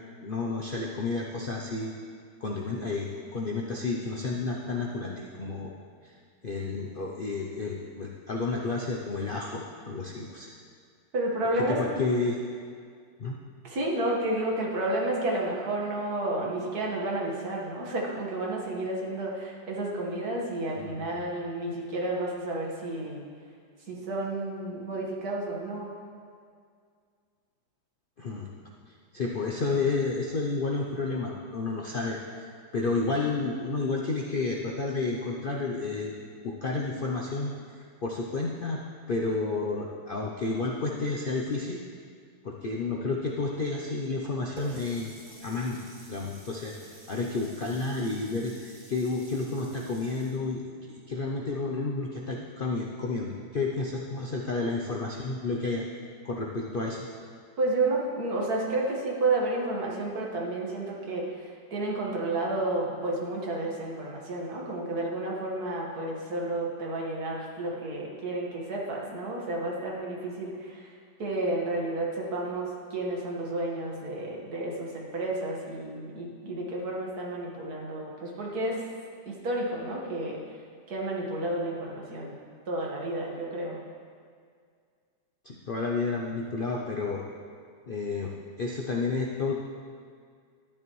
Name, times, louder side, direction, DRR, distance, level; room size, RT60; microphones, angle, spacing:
voice 1, 0.2-1.9 2.4-5.7 6.0-6.1 6.4-10.5 11.7-12.4 13.2-13.4 20.8-21.0 28.2-28.5 28.9-36.1 36.4-37.5 37.8-38.8 39.1-41.8 42.4-45.1 45.4-45.8 46.1-46.7 47.1-55.8 56.2-57.1 85.4-87.2 87.9-89.5, left 3 dB, 90° left, -1 dB, 0.4 m, -31 dB
voice 2, 11.1-11.8 13.6-23.2 23.9-26.0 57.6-78.8 79.3-80.6 80.9-82.4 82.7-83.8, right 2 dB, 55° right, -2 dB, 2.1 m, -31 dB
Water tap faucet, 44.6-50.4, right 2 dB, 30° right, 1.5 m, -49 dB
12.0 x 10.5 x 3.1 m, 2.1 s
omnidirectional pair, 2.0 m